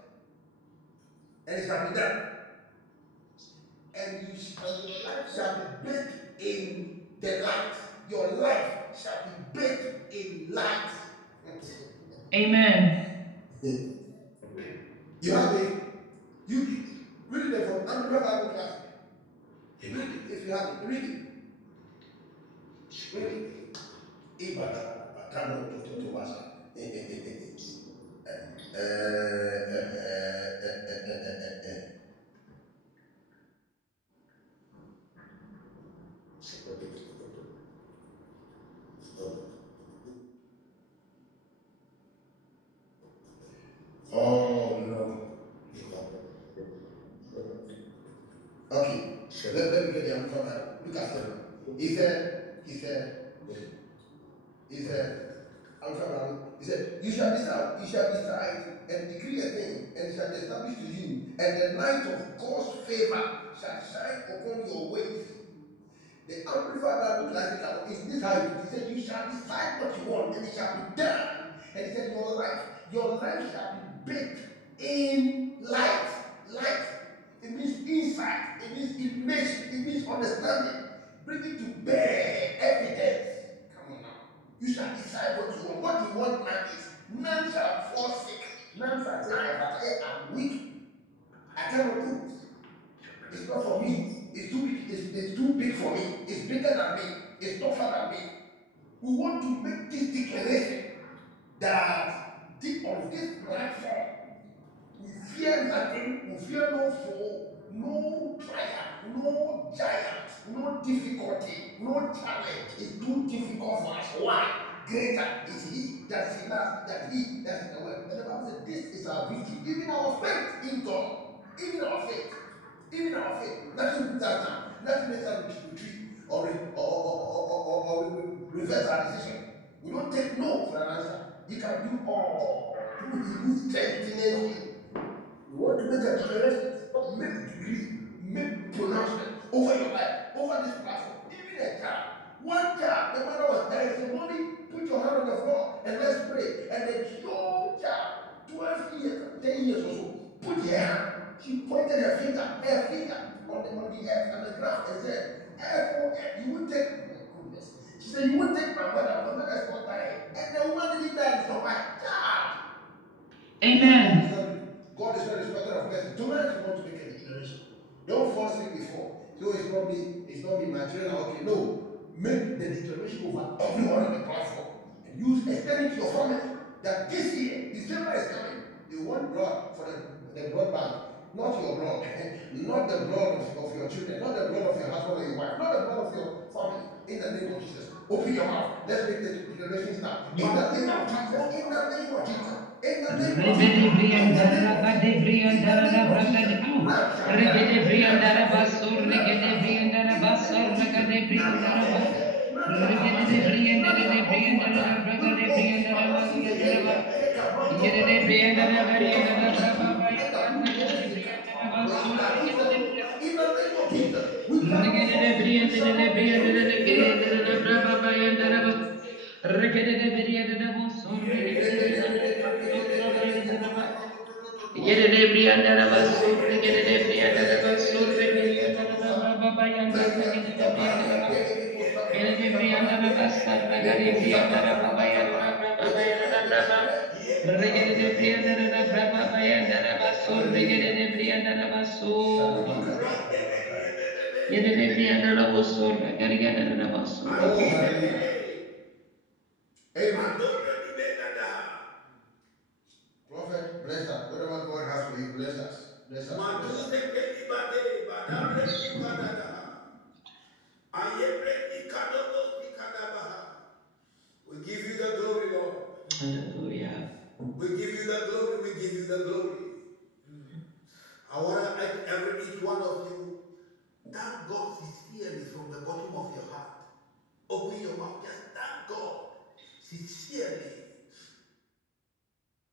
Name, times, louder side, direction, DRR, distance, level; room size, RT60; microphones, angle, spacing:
voice 1, 1.5-2.1 3.9-6.8 7.2-9.7 10.1-11.0 11.4-11.5 13.6-13.8 15.2-15.6 16.5-16.6 17.3-18.8 19.9-21.1 23.1-23.3 24.4-26.4 26.7-27.3 28.2-28.4 28.7-31.8 44.1-45.2 48.7-49.0 49.5-51.2 51.8-52.2 52.6-53.0 53.5-53.6 54.7-55.1 55.8-56.3 56.6-58.6 58.9-63.3 63.5-65.3 66.3-72.6 72.9-74.2 74.8-75.3 75.6-76.2 76.4-76.9 77.4-80.8 81.2-83.3 83.8-84.2 84.6-88.3 88.7-90.5 91.6-92.2 93.3-94.0 94.3-97.1 97.4-98.2 99.0-100.8 101.6-102.1 102.6-104.0 105.0-107.4 107.7-114.5 114.8-121.1 121.6-122.2 122.9-125.9 126.3-129.3 129.8-131.2 131.5-134.6 135.5-136.5 137.1-137.8 138.2-140.1 140.3-142.0 142.4-144.4 144.7-148.0 148.5-150.1 150.4-151.0 151.4-153.2 153.5-155.2 155.6-162.5 163.6-164.5 164.9-167.5 168.1-169.1 169.4-171.7 172.1-174.6 175.0-176.5 176.8-178.6 178.9-180.9 181.3-186.3 186.5-192.5 192.8-193.7 194.1-195.0 195.5-196.5 196.8-197.6 197.9-198.7 199.0-202.1 202.5-206.9 207.1-208.1 208.4-211.8 212.1-212.7 213.2-214.2 214.5-215.3 215.5-216.5 216.8-217.7 218.4-218.8 221.4-225.1 225.9-229.3 229.9-232.3 232.5-233.4 233.8-235.5 235.8-237.0 237.5-238.4 240.2-240.9 242.2-243.8 247.4-248.3 249.9-250.3 253.3-256.8 267.4-267.5, right 1 dB, 15° left, -10 dB, 0.7 m, -30 dB
voice 2, 4.5-5.4 7.0-7.2 11.3-12.3 13.5-13.6 14.4-15.2 15.5-15.7 16.1-16.7 17.1-17.3 19.4-20.3 21.4-24.8 25.9-26.2 27.0-28.8 34.7-34.9 35.2-40.1 43.2-44.3 45.5-48.7 49.3-49.7 51.0-51.2 51.5-51.8 52.6-53.0 53.4-53.9 54.2-55.1 55.5-56.0 58.8-58.9 61.3-61.4 63.7-63.8 65.5-65.7 66.0-66.1 71.6-71.7 74.6-74.8 75.4-75.6 77.3-77.4 78.0-78.1 78.8-78.9 79.2-79.3 79.8-80.0 80.4-80.5 81.1-81.2 84.3-84.5 88.4-88.6 89.3-89.7 90.0-90.1 91.3-91.6 92.5-93.5 93.9-94.0 94.4-94.5 95.0-95.1 96.4-96.5 98.7-99.0 101.0-101.6 102.6-102.7 104.5-105.4 109.1-109.2 110.6-110.7 112.5-112.6 113.0-113.1 115.9-116.1 118.0-118.2 118.6-118.7 119.0-119.3 120.8-120.9 121.4-121.6 122.4-122.9 123.6-123.7 125.9-126.3 128.5-128.7 132.7-133.4 134.3-134.4 134.8-135.6 136.2-136.3 136.9-138.3 138.7-138.8 144.6-144.7 151.5-151.7 152.6-152.7 153.2-154.4 155.6-155.7 157.3-158.3 160.0-160.5 162.8-163.6 167.1-168.0 169.0-169.4 172.1-172.2 174.9-175.2 177.9-178.0 178.7-179.0 180.0-180.5 182.4-182.5 187.8-188.1 190.2-191.0 191.3-192.0 192.3-192.6 193.4-194.6 194.9-195.2 196.9-198.6 198.9-199.8 201.3-204.1 206.4-209.9 211.7-214.5 216.3-219.2 221.1-223.4 226.0-228.5 230.7-234.7 237.1-240.9 242.7-244.7 247.2-248.6 250.1-251.8 256.3-259.8 260.9-263.5 264.5-265.8 266.1-266.3 267.6-269.7 270.2-270.5 270.9-273.3 274.1-276.6 277.5-279.2 279.8-280.8 281.1-281.4, left 2 dB, 80° left, -5 dB, 0.6 m, -34 dB
voice 3, 12.3-12.9 163.6-164.2 193.1-196.9 197.3-202.1 202.7-207.0 207.7-212.4 212.9-213.0 214.6-218.7 219.2-223.9 224.7-231.3 232.1-236.9 237.4-243.1 244.5-248.2 250.5-250.6 258.3-259.2 266.1-267.0, right 3 dB, 65° right, 2 dB, 0.4 m, -24 dB
4.4 x 2.1 x 2.5 m, 1.2 s
head